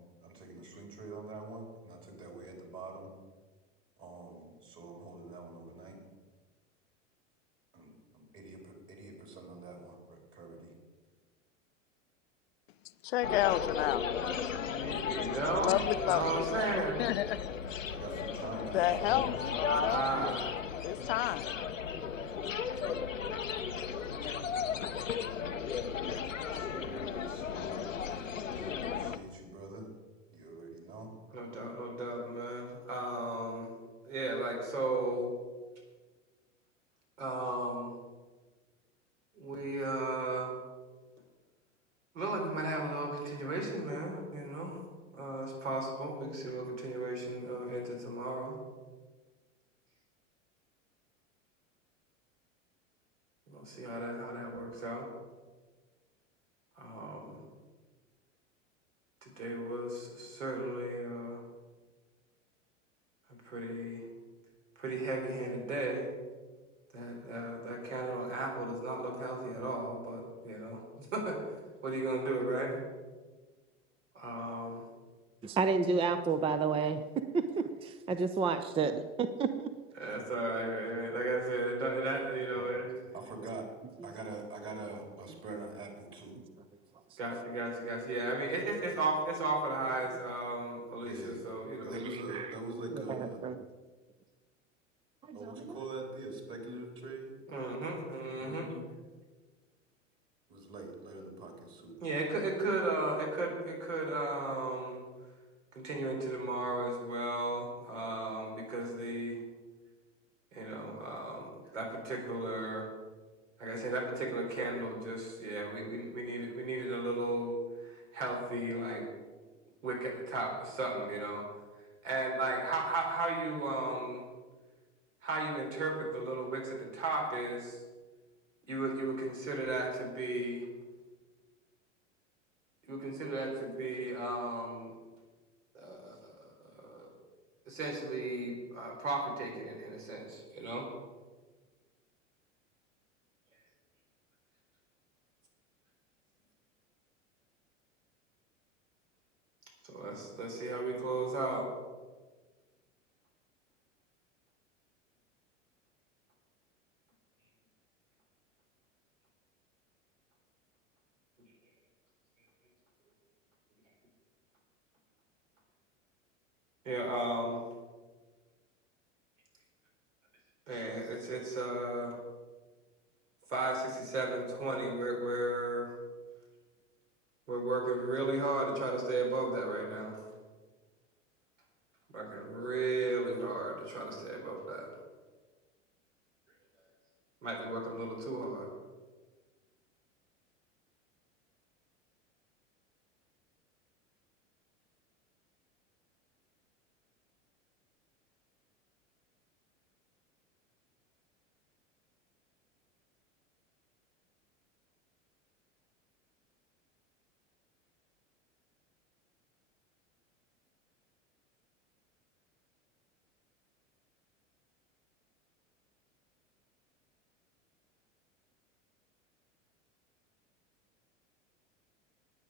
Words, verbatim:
I'm taking the swing trade on that one, and I took that way at the bottom. Um, so I'm holding that one overnight. I'm, I'm eighty-eight percent on that one currently. Check out now. Lovely fellas. That helps. Uh, it's time. No doubt, no doubt, man. Um, yeah, like, so, um, we, uh, look like we might have a little continuation, man, you know, uh, it's possible. We can see a little continuation uh, into tomorrow. We'll see how that, how that works out. Um, today was certainly, uh, a pretty, pretty heavy-handed day. That uh, that candle on apple does not look healthy at all, but you know, what are you gonna do, right? Um, I didn't do apple, by the way. I just watched it. That's all right, man. Like I said, that you know, it, I forgot. I got a I got a, a spread on apple too. Gotcha, gotcha, gotcha. Yeah, I mean, it, it, it's off, it's off of the highs, um, Alicia. So you know, that was like, that was like a, oh, what you call that? The speculative trade. Mm-hmm. Mm-hmm. It was like light in the pocket soup. Yeah, it could, it could, uh, it could, it could, um, continue into tomorrow as well, um, because the, you know, um, that particular. Like I said, that particular candle just, yeah, we, we, we needed we needed a little healthy, like, wick at the top or something, you know? And, like, how, how, how you um how you interpret the little wicks at the top is you would, you would consider that to be, you would consider that to be um, uh, essentially uh, profit taking in, in a sense, you know? So let's let's see how we close out. Yeah, um, yeah, it's it's uh five sixty-seven twenty. We're we're we're working really hard to try to stay above that right now. Working really hard to try to stay above that. Might be working a little too hard.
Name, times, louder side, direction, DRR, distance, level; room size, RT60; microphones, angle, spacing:
voice 1, 0.0-3.1 4.0-6.0 7.7-10.7 17.5-19.3 26.3-29.9 30.3-31.1 82.5-82.7 83.1-83.7 84.0-86.4 91.0-91.4 91.8-93.4 95.3-97.4 98.4-98.9 100.5-102.0, right 2 dB, 35° right, 2 dB, 3.9 m, -45 dB
voice 2, 13.0-14.1 15.6-16.5 16.8-17.5 18.7-20.4 20.8-21.5, left 14 dB, 55° left, 15 dB, 0.6 m, -31 dB
sound 1, 13.2-29.2, left 7 dB, 85° left, 0.7 m, -36 dB
voice 3, 14.8-17.0 19.7-20.5 31.3-33.8 34.1-35.3 37.2-37.9 39.3-40.6 42.1-44.8 45.1-48.6 53.5-55.1 56.8-57.4 59.2-61.4 63.4-64.0 64.8-66.1 66.9-71.6 71.8-72.8 74.1-74.8 80.0-82.9 87.2-92.0 97.5-98.7 102.0-105.0 105.7-109.4 110.5-112.9 113.6-119.0 119.8-121.4 122.0-124.2 125.2-127.8 128.7-130.7 132.8-134.9 135.7-136.5 136.8-137.1 137.7-140.9 149.8-151.7 166.8-167.6 170.7-172.1 173.5-175.9 177.5-180.2 182.1-184.9 187.4-188.7, right 2 dB, 70° right, 1 dB, 4.4 m, -35 dB
voice 4, 75.4-79.7 84.0-84.1 92.3-92.5 92.9-93.6 95.3-95.7, right 4 dB, 15° right, 11 dB, 0.6 m, -31 dB
19.5 x 8.4 x 4.9 m, 1.3 s
figure-of-eight pair, 85°, 38 cm